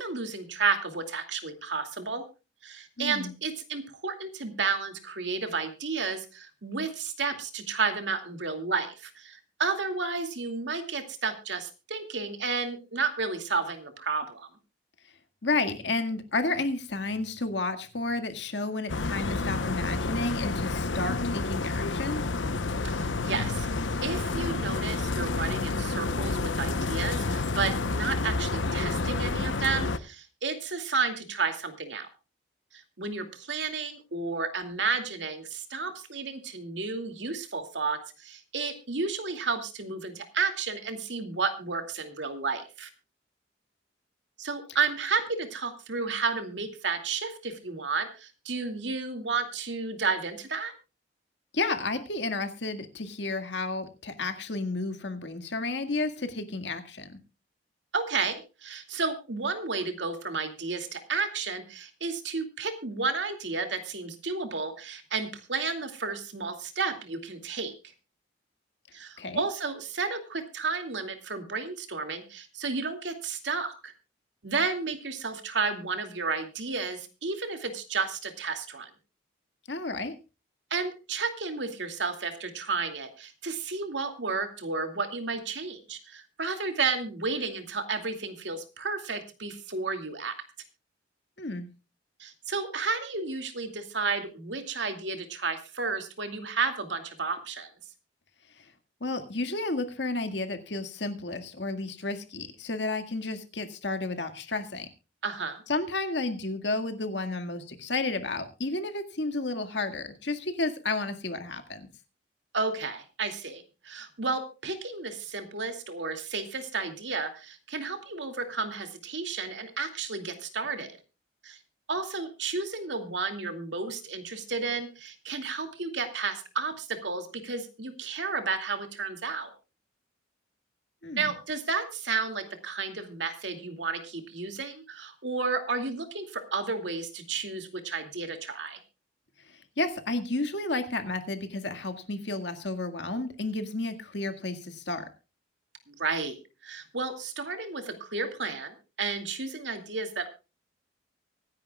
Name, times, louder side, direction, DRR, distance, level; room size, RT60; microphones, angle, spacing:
voice 1, 0.0-2.2 2.6-14.5 22.8-23.7 24.0-32.1 32.7-42.9 44.4-50.7 57.9-58.4 58.6-67.7 68.9-73.9 74.4-78.9 80.7-90.3 92.2-97.7 105.2-105.6 112.5-120.9 121.4-121.6 121.9-129.5 131.2-138.8 145.9-146.4 146.6-150.3, right 4 dB, 70° right, 7 dB, 2.4 m, -32 dB
voice 2, 3.0-3.3 15.4-22.2 51.5-57.2 69.2-69.4 79.7-80.2 91.4-91.7 98.6-98.7 99.0-104.9 105.7-111.9 131.0-131.3 139.5-145.1, left 2 dB, 65° left, 7 dB, 1.9 m, -32 dB
sound 1, 18.9-30.0, left 3 dB, 85° left, 0.9 m, -29 dB
24.5 x 10.5 x 2.3 m, 0.30 s
head